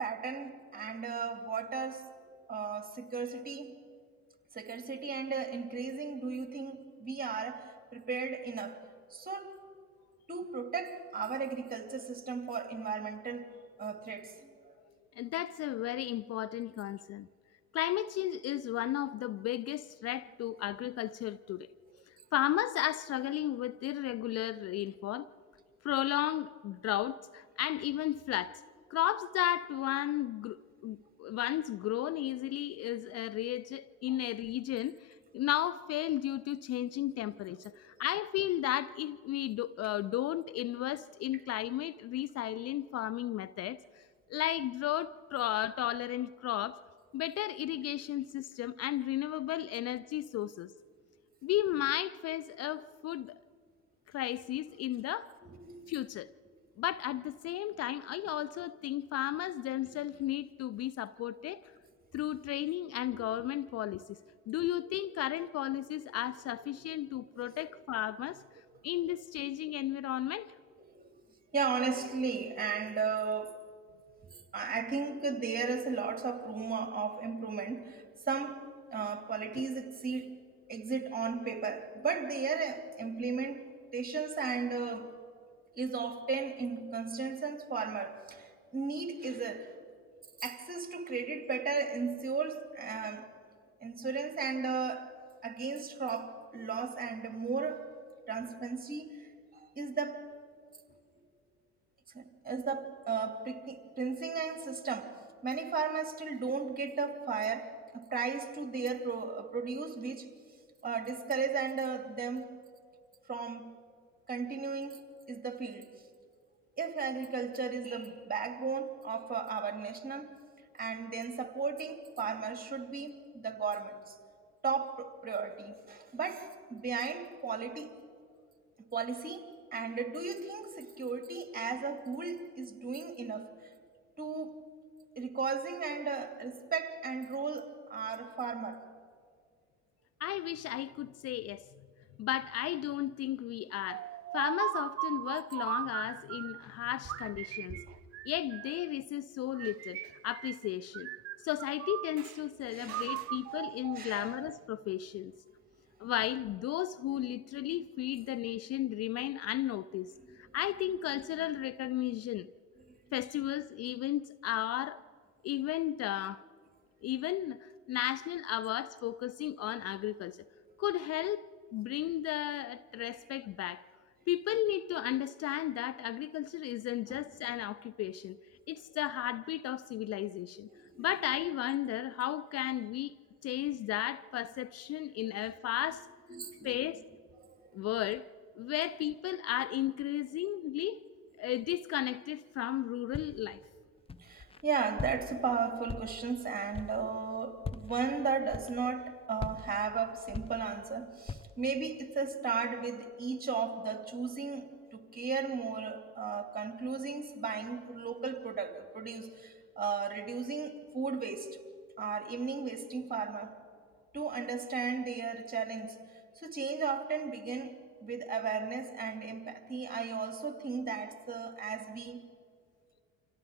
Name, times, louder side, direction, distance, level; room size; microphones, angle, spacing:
voice 1, 0.0-2.0 2.5-3.7 4.5-8.8 9.1-9.5 10.3-13.5 13.8-14.7 31.3-31.4 34.1-34.2 55.4-55.9 63.1-63.2 67.3-67.7 70.9-71.1 71.5-73.5 74.2-80.3 80.7-83.6 83.9-85.1 85.7-89.7 90.4-93.3 93.8-95.1 95.4-97.9 98.3-100.4 102.1-105.1 105.4-110.3 110.8-112.5 113.3-113.7 114.3-115.0 115.3-115.9 116.2-116.3 116.8-120.3 120.7-124.2 124.6-127.9 128.9-129.5 129.7-133.7 134.2-134.5 135.2-138.8 147.7-147.8 152.7-153.3 154.0-154.3 157.8-157.9 177.1-177.2 180.7-181.1 186.3-186.8 187.6-187.7 194.2-211.6 212.0-213.5 214.1-216.0 216.4-217.7 218.0-222.2, right 5 dB, 25° right, 2.5 m, -35 dB
voice 2, 15.2-17.3 17.7-21.7 22.3-25.3 25.8-28.6 28.9-30.6 30.8-44.0 44.3-46.8 47.1-50.7 51.4-53.4 54.1-55.3 55.9-56.3 56.8-61.6 62.1-64.2 64.5-70.6 79.5-79.6 140.2-141.7 142.2-144.1 144.3-147.8 148.3-151.1 151.4-155.3 156.0-162.5 163.1-165.0 165.4-166.4 167.0-170.4 170.8-171.5 171.7-173.8 174.3-178.4 178.7-180.7 181.0-183.1 183.4-186.1 186.6-187.0 187.7-188.3 188.6-191.0 191.4-193.6, left 13 dB, 45° left, 0.5 m, -34 dB
sound 1, 143.9-146.6 147.1-148.9 149.5-150.7 150.9-152.4 152.9-154.7, right 16 dB, 45° right, 0.4 m, -38 dB
Walk footsteps, 193.1-193.6 194.1-194.6 195.0-195.5 195.9-196.4 196.7-197.1 197.6-198.0 198.5-199.0 199.4-200.9 201.3-201.6, left 4 dB, 15° left, 0.8 m, -41 dB
29.5 x 26.0 x 3.7 m
hypercardioid pair, 60°, 35 cm